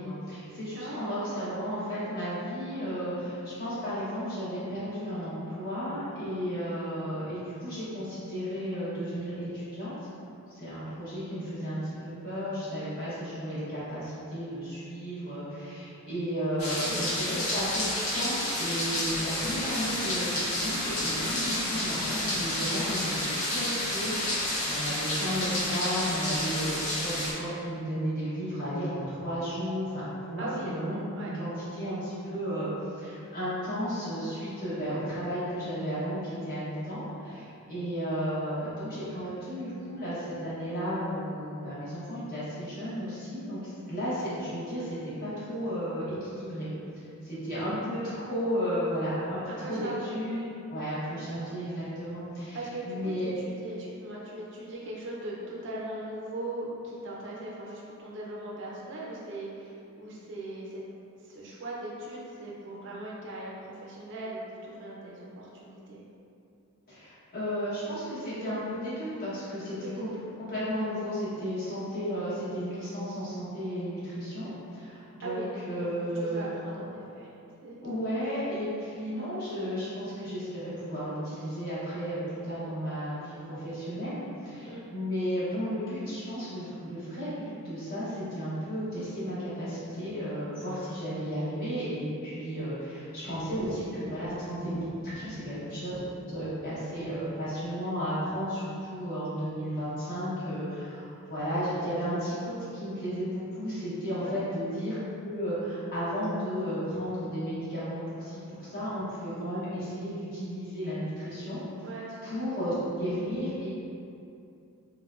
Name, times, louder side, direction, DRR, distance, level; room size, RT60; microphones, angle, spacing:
voice 1, 0.0-9.9 10.5-31.5 31.8-46.7 46.9-50.4 50.7-52.6 52.8-53.3 66.9-70.1 70.4-76.5 77.8-96.0 96.3-105.0 105.2-111.6 112.2-113.7, equal, 40° left, -12 dB, 0.9 m, -33 dB
sound 1, 16.6-27.3, left 1 dB, 60° left, 0.6 m, -30 dB
voice 2, 30.4-30.8 31.1-31.4 49.5-50.3 51.0-51.2 51.8-51.9 52.5-60.8 61.2-66.0 69.8-70.2 70.5-70.7 75.2-77.3 77.6-77.8 84.6-84.8 104.2-104.4 111.8-112.7 113.0-113.2, right 1 dB, 55° right, -4 dB, 0.5 m, -39 dB
3.5 x 2.2 x 2.4 m, 2.6 s
head